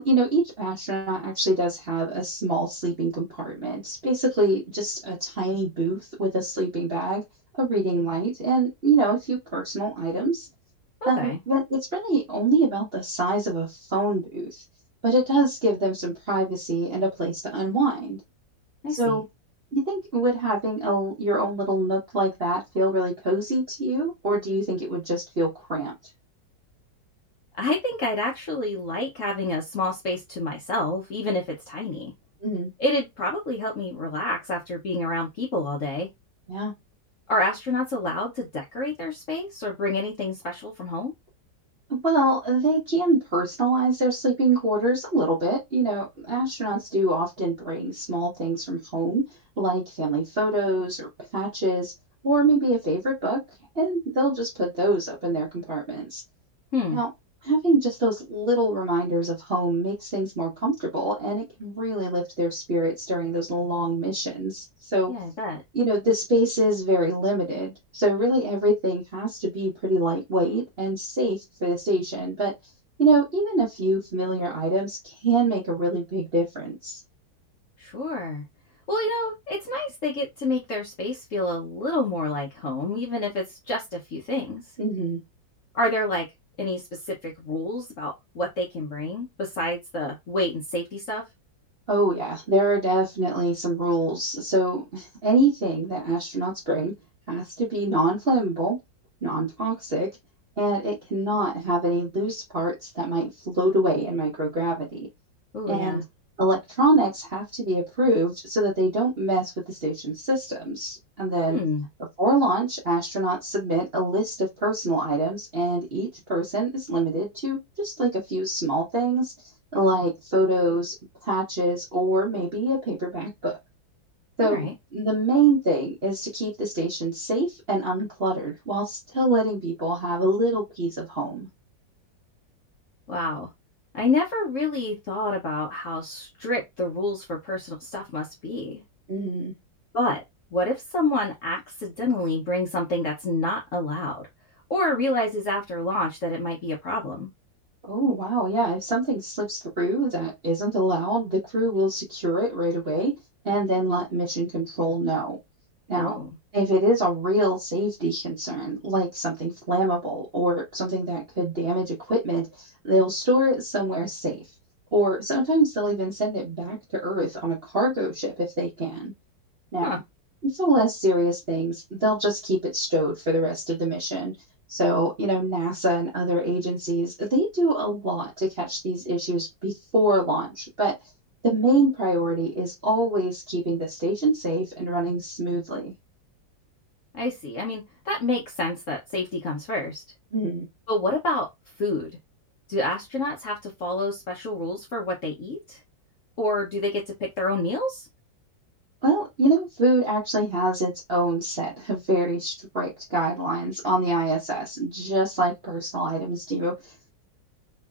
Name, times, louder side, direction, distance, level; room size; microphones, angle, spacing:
voice 1, 0.0-7.2 7.6-10.5 11.1-14.6 15.0-18.2 18.9-19.2 19.7-25.9 32.4-32.7 36.5-36.7 41.9-49.2 49.6-51.9 52.2-53.4 53.7-56.2 56.9-57.1 57.4-65.1 65.7-72.5 73.0-77.0 84.8-85.2 91.9-96.9 97.3-98.8 99.2-100.1 100.6-105.1 105.7-106.0 106.4-111.6 112.2-119.3 119.7-120.9 121.2-123.5 124.4-131.5 139.1-139.5 147.9-153.1 153.4-155.4 155.9-156.1 156.5-164.4 164.9-169.1 169.7-169.9 170.4-174.3 174.7-180.9 181.4-185.9 190.3-190.7 199.0-206.9, right 1 dB, 45° right, 0.8 m, -25 dB
voice 2, 11.0-11.4 18.8-19.2 27.5-32.1 32.8-36.1 37.3-41.1 56.7-57.0 65.1-65.6 77.8-78.4 78.9-84.6 85.7-86.2 86.6-91.2 105.5-106.0 111.5-111.9 124.4-124.7 133.1-133.5 133.9-138.8 139.9-140.2 140.5-144.3 144.7-147.3 156.0-156.3 169.8-170.0 187.1-190.0 190.9-191.5 191.8-192.1 192.7-195.8 196.4-198.1, left 2 dB, 60° left, 0.8 m, -28 dB
3.1 x 2.7 x 2.3 m
omnidirectional pair, 2.0 m